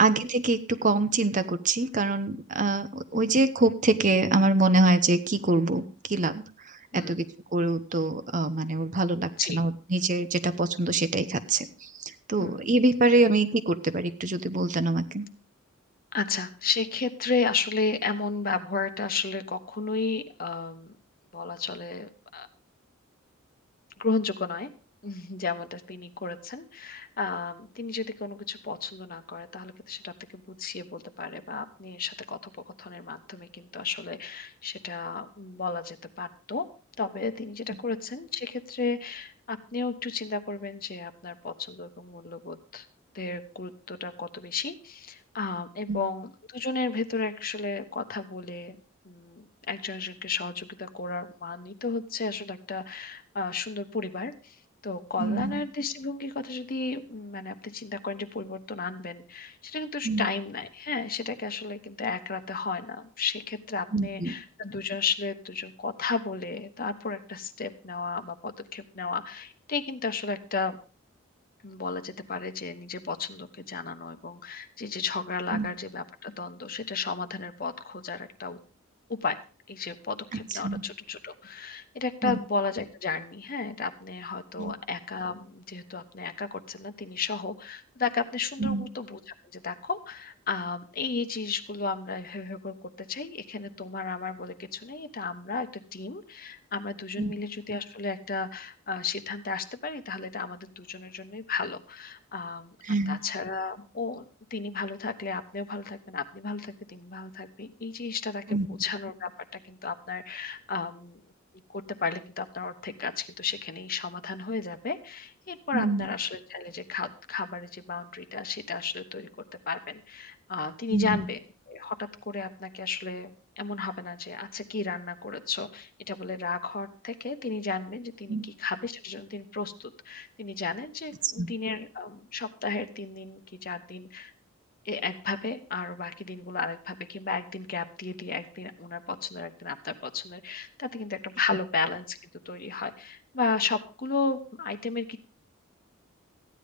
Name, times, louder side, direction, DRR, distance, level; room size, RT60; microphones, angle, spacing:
voice 1, 0.0-7.2 7.5-15.2 45.9-46.1 55.2-55.6 60.0-60.3 63.9-64.3 75.5-75.7 80.6-80.8 82.2-82.4 84.6-84.7 88.6-88.9 97.2-97.3 102.9-103.2 108.5-108.7 115.7-116.1 120.9-121.2 128.3-128.4 131.4-131.5, right 2 dB, 40° right, 12 dB, 0.9 m, -25 dB
voice 2, 16.1-21.0 21.3-22.5 24.0-24.7 25.0-36.7 37.0-42.9 43.1-48.8 49.0-54.6 54.8-70.8 71.6-78.6 79.1-79.4 79.7-102.8 103.1-109.3 109.6-111.2 111.7-119.3 119.7-121.4 121.7-134.3 134.8-142.2 142.4-145.2, left 4 dB, 45° left, 10 dB, 1.1 m, -33 dB
14.5 x 9.9 x 5.1 m, 0.35 s
head